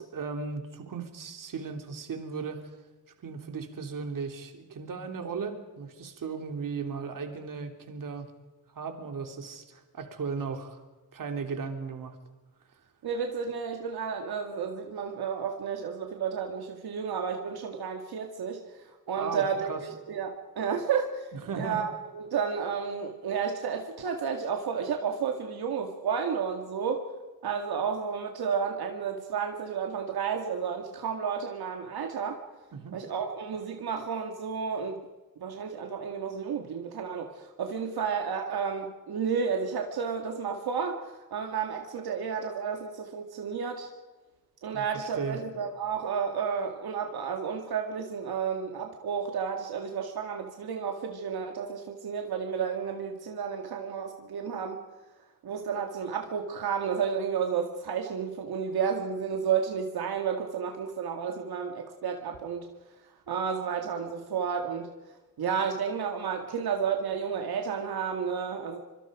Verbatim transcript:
ähm, Zukunftsziele interessieren würde, spielen für dich persönlich Kinder eine Rolle? Möchtest du irgendwie mal eigene Kinder haben oder ist es aktuell noch keine Gedanken gemacht? Nee, witzig, nee, ich bin, das sieht man äh, oft nicht, also viele Leute halten mich für viel jünger, aber ich bin schon dreiundvierzig und ah, äh, denke ich, ja, ja, ja, dann, ähm, ja, ich treffe tatsächlich auch voll, ich habe auch voll viele junge Freunde und so, also auch so Mitte, Ende zwanzig oder Anfang dreißig, also eigentlich kaum Leute in meinem Alter, weil ich auch Musik mache und so und wahrscheinlich einfach irgendwie noch so jung geblieben bin, keine Ahnung. Auf jeden Fall, äh, ähm, nee, also ich hatte das mal vor, aber mit meinem Ex mit der Ehe hat das alles nicht so funktioniert. Und da hatte ich tatsächlich dann auch äh, äh, unab, also unfreiwillig einen äh, Abbruch. Da hatte ich, also ich war schwanger mit Zwillingen auf Fidschi und dann hat das nicht funktioniert, weil die mir da irgendeine Medizin da in den Krankenhaus gegeben haben, wo es dann halt zu einem Abbruch kam. Das habe ich irgendwie auch so als Zeichen vom Universum gesehen, es sollte nicht sein, weil kurz danach ging es dann auch alles mit meinem Ex bergab und äh, so weiter und so fort. Und ja, ich denke mir auch immer, Kinder sollten ja junge Eltern haben, ne? Also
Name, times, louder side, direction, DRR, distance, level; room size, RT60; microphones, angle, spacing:
voice 1, 0.0-2.8 3.2-8.3 8.7-10.8 11.1-12.2 19.2-19.8 21.5-21.9 32.7-33.0 44.7-44.8 45.2-45.4, right 5 dB, 60° right, 5 dB, 3.2 m, -36 dB
voice 2, 13.0-21.3 21.6-27.0 27.4-32.4 32.9-35.0 35.4-43.9 44.6-54.8 55.4-62.7 63.3-64.9 65.4-68.8, right 6 dB, 85° right, 3 dB, 2.3 m, -32 dB
26.0 x 24.5 x 5.1 m, 1.2 s
wide cardioid pair, 160°, 37 cm